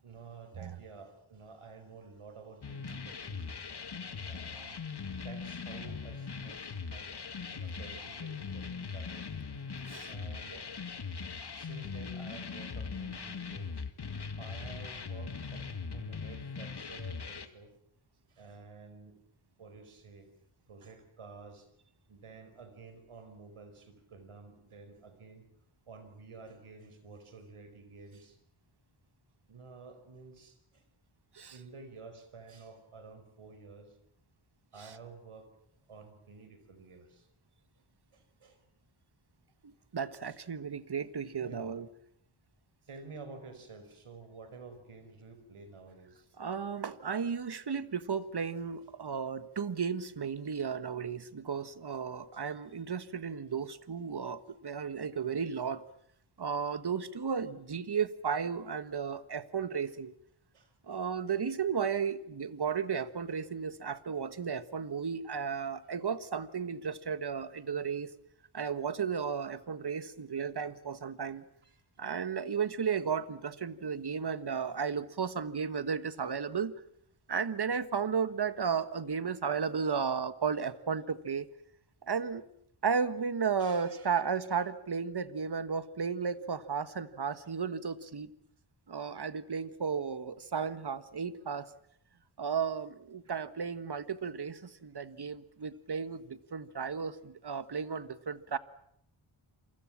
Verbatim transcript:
No, thank you. No, I know a lot about it. So, uh, that's how I see my my career very and uh, since then I have worked on many projects. I have worked on both the manufacturer also and what do you say project cars, then again on mobile suit Gundam, then again on V R games, virtual reality games. No, means in the year span of around four years, I have worked on many different games. That's actually very great to hear, Dhaval. Tell me about yourself. So, what type of games do you play nowadays? Um, I usually prefer playing uh, two games mainly uh, nowadays because uh, I'm interested in those two uh, very- like a very lot. Uh, those two are G T A five and uh, F one Racing. Uh, the reason why I g- got into F one racing is after watching the F one movie, uh, I got something interested uh, into the race. I watched the uh, F one race in real time for some time, and eventually I got interested into the game and uh, I looked for some game whether it is available, and then I found out that uh, a game is available uh, called F one to play, and I have been uh, start I started playing that game and was playing like for hours and hours even without sleep. uh, I'll be playing for seven hours, eight hours, um, kind of playing multiple races in that game with playing with different drivers, uh, playing on different tracks.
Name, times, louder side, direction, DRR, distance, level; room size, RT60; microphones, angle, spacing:
voice 1, 0.0-3.5 4.2-4.9 5.1-9.3 10.1-10.6 11.6-13.9 14.4-17.7 18.3-19.2 19.6-20.3 20.7-21.7 22.1-25.5 25.9-28.4 29.5-30.8 31.4-34.0 34.7-35.5 35.9-37.3 38.1-38.6 40.2-40.4 41.4-41.8 42.8-46.3 60.5-61.0 67.3-67.7 71.6-71.8 83.6-84.6, right 4 dB, 85° right, 9 dB, 5.2 m, -51 dB
sound 1, 2.6-17.5, left 5 dB, 50° left, 2.1 m, -40 dB
voice 2, 39.6-41.9 46.4-55.8 56.4-60.1 60.9-68.1 68.5-71.4 72.0-76.7 77.3-81.5 82.0-82.4 82.8-88.3 88.9-91.7 92.4-98.6, right 6 dB, 50° right, 13 dB, 1.5 m, -34 dB
28.5 x 24.0 x 7.5 m, 0.72 s
wide cardioid pair, 80°, 49 cm